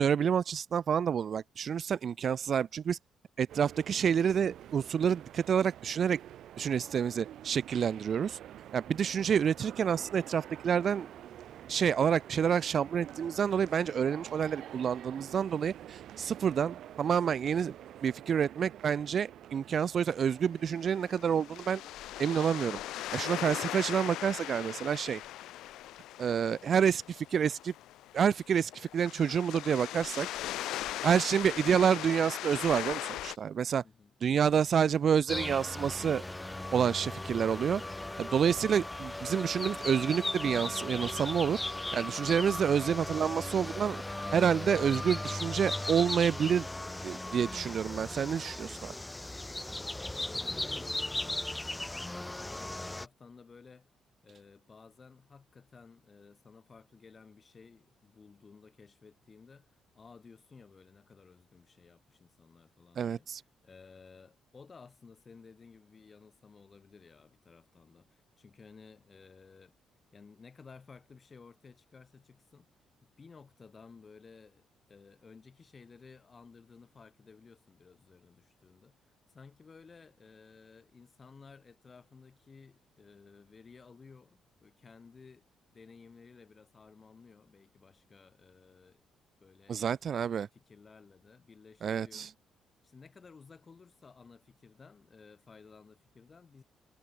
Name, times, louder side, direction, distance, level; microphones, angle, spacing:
voice 1, 0.0-3.0 3.4-6.2 6.6-8.4 8.7-11.1 11.7-17.7 18.0-21.8 22.2-22.8 23.1-25.2 26.2-27.7 28.1-30.3 31.0-33.8 34.2-36.2 36.7-37.8 38.2-41.6 41.9-44.0 44.3-46.7 47.0-48.9 63.0-63.4 89.7-90.5 91.8-92.3, right 7 dB, 55° right, 0.4 m, -28 dB
sound 1, 3.5-22.5, right 11 dB, 75° right, 1.6 m, -49 dB
sound 2, 20.7-33.4, left 14 dB, 85° left, 0.4 m, -39 dB
voice 2, 33.8-34.1 49.6-50.1 50.4-53.9 54.2-63.3 63.6-69.7 70.1-89.1 89.4-89.8 90.5-92.3 92.8-96.6, left 5 dB, 35° left, 6.1 m, -56 dB
sound 3, 35.3-53.1, left 2 dB, 15° left, 0.4 m, -37 dB
cardioid pair, 90°, 0 cm